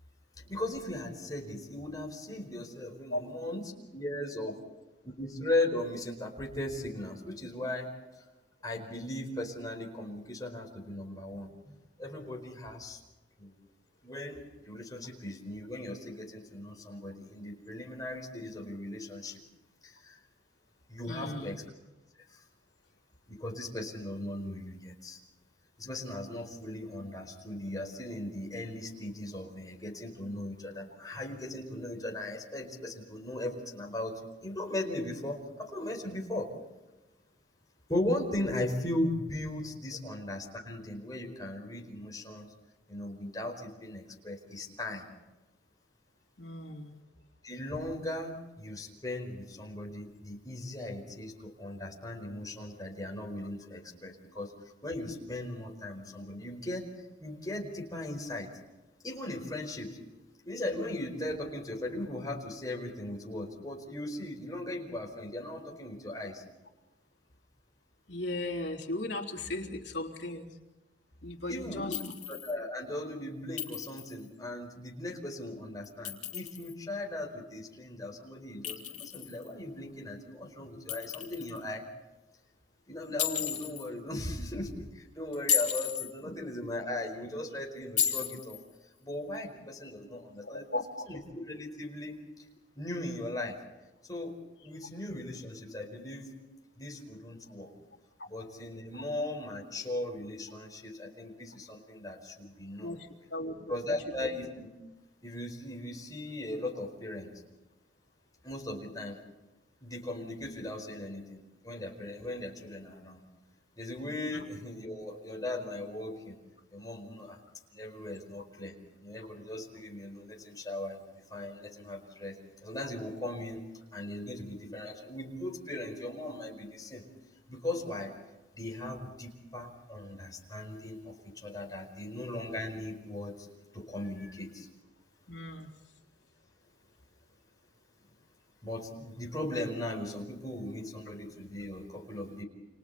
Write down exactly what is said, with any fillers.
Because if you had said this, you would have saved yourself, you know, months, years of misread or misinterpreted signals, which is why I believe personally communication has to be number one. Everybody has to, when the relationship is new, when you're still getting to know somebody in the preliminary stages of a relationship, you have to explain yourself because this person does not know you yet. This person has not fully understood you. You are still in the early stages of uh, getting to know each other. How are you getting to know each other? I expect this person to know everything about you. You've not met me before. I've not met you before. But one thing I feel builds this understanding where you can read emotions, you know, without it being expressed is time. The longer you spend with somebody, the easier it is to understand emotions that they are not willing to express. Because when you spend more time with somebody, you get you get deeper insight. Even in friendships, initially when you start talking to a friend, people have to say everything with words. But you see, the longer you people are friends, you're not talking with your eyes. Yes, you wouldn't have to say some things, you- but you Even we look just. at each other and there will be blink or something, and the next person will understand. If you try that with a stranger or somebody you just know, the person will be like, "Why are you blinking at me? What's wrong with your eye? Something in your eye?" You know, be like, "Oh, don't worry, don't, don't worry about it. Nothing is in my eye." You will just try to, you know, shrug it off. But why the person does not understand? Because the person is still relatively new in your life. So with new relationships, I believe this wouldn't work. But in a more mature relationships, I think this is something that should be known. It should, that would, Because it that's should why if be. you if you see, if you see a lot of parents, most of the time they communicate without saying anything when their parents when their children are around. There's a way your your dad might walk in, your mom will know, ah, everywhere is not clear. You know, everybody just leave him alone, let him shower, he'll be fine, let him have his rest. Sometimes he will come in and there's going to be different reaction. With both parents, your mom might be the same. Because why? They have deeper understanding of each other that they no longer need words to communicate. But the problem now is some people will meet somebody today or a couple of days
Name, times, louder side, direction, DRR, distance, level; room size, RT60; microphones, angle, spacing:
voice 1, 0.4-4.5 5.0-8.2 8.6-13.0 13.4-13.5 14.0-19.4 19.8-20.2 20.9-21.6 22.3-22.5 23.3-25.2 25.8-36.5 37.9-42.5 42.9-45.1 47.4-54.5 54.8-58.5 59.0-60.0 60.4-66.4 71.5-71.9 72.3-81.8 82.9-88.6 89.0-90.8 91.1-92.4 92.7-93.6 94.0-94.4 94.6-96.3 96.8-97.7 98.3-103.0 103.7-104.7 105.2-107.3 108.4-109.2 109.8-111.4 111.6-113.2 113.8-116.4 116.7-117.4 117.7-118.7 119.0-123.6 123.9-127.0 127.5-128.1 128.6-133.5 133.7-134.7 138.6-142.4, left 1 dB, 20° left, 1 dB, 4.8 m, -38 dB
voice 2, 21.1-21.6 46.4-46.9 68.1-70.5 71.2-72.1 90.4-91.1 98.2-98.3 102.8-104.3 114.3-114.4 134.2-134.3 135.3-135.7, left 1 dB, 75° left, 2 dB, 3.5 m, -37 dB
Chink clink, 71.9-72.5 73.6-74.2 75.8-76.7 78.6-79.5 80.9-81.6 83.2-83.9 85.3-86.1 88.0-88.6, left 9 dB, 45° left, 3.2 m, -33 dB
30.0 x 27.5 x 4.3 m, 1.1 s
head